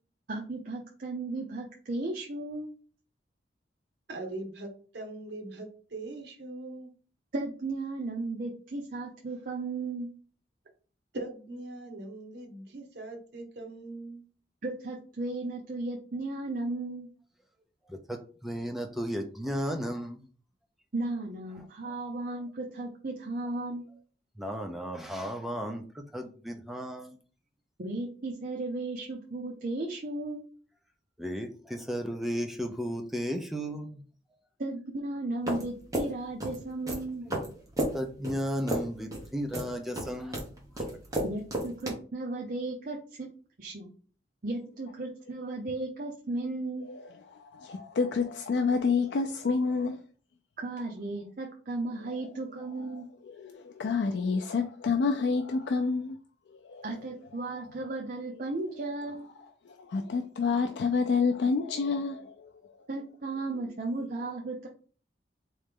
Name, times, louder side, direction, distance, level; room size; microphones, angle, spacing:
voice 1, 0.3-2.7 7.3-10.1 14.6-17.1 20.9-23.9 27.8-30.5 34.6-37.3 41.2-43.3 43.6-43.9 44.4-46.9 50.6-53.1 56.8-59.3 62.9-64.7, right 2 dB, 50° right, 0.7 m, -35 dB
voice 2, 4.1-6.9 11.1-14.2, right 2 dB, 70° right, 0.9 m, -41 dB
voice 3, 17.9-20.3 24.4-27.2 31.2-34.0 37.9-40.4 40.8-40.9, equal, ahead, 0.4 m, -34 dB
sound 1, 35.5-41.9, right 1 dB, 20° right, 1.1 m, -33 dB
voice 4, 47.3-50.0 53.4-56.2 56.5-56.8 59.7-62.5, left 4 dB, 80° left, 0.4 m, -28 dB
3.7 x 3.1 x 3.6 m
head